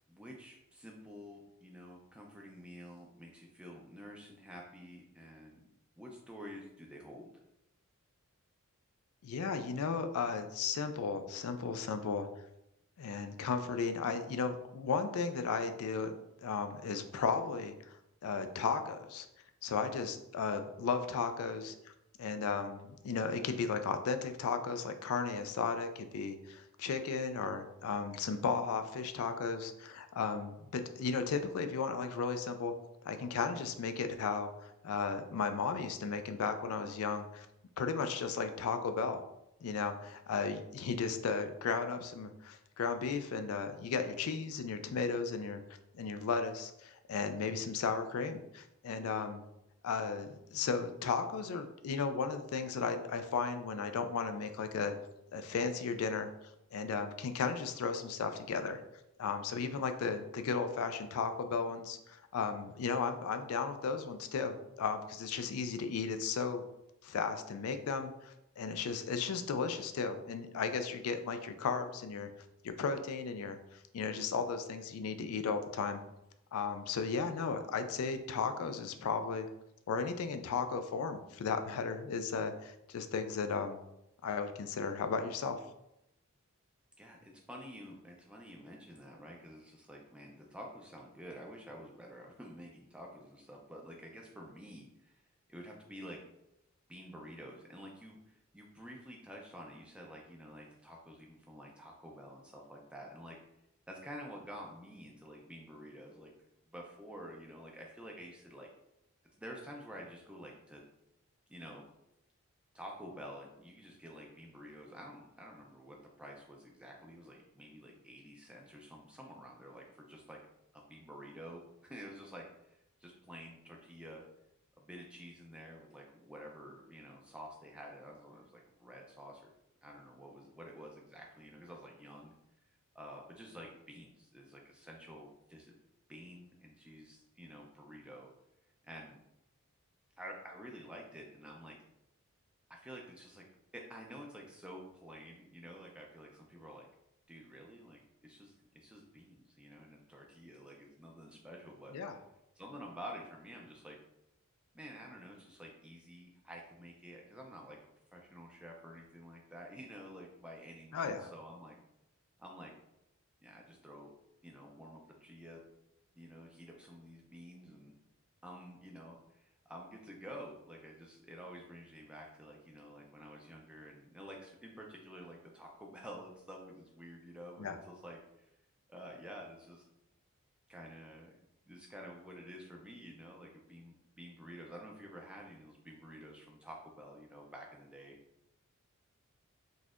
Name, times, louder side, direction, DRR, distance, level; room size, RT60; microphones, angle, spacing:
voice 1, 0.1-5.6 6.0-7.4 87.0-95.2 95.5-96.2 96.9-103.4 103.9-106.3 106.7-108.7 109.4-110.8 111.5-111.8 112.7-120.4 120.7-124.2 124.8-129.5 129.8-132.3 132.9-135.7 136.1-138.3 138.8-139.2 140.2-141.8 142.7-143.4 143.7-146.9 147.3-151.9 152.5-154.0 154.7-157.8 158.1-161.8 162.4-162.7 163.4-164.1 164.4-165.6 166.1-168.0 168.4-178.5 178.9-179.9 180.7-181.4 181.7-188.2, equal, 5° right, -1 dB, 0.4 m, -50 dB
voice 2, 9.2-12.3 13.0-16.1 16.4-17.7 18.2-19.3 19.6-21.9 22.2-32.7 33.0-37.5 37.8-39.2 39.6-45.6 45.9-49.4 49.8-54.9 55.3-56.3 56.7-58.8 59.2-66.6 67.0-72.3 72.6-76.0 76.5-79.5 79.9-83.8 84.2-85.6 151.9-152.2 160.9-161.3 177.6-177.8, left 5 dB, 80° left, 8 dB, 0.4 m, -35 dB
4.0 x 2.8 x 2.4 m, 0.84 s
head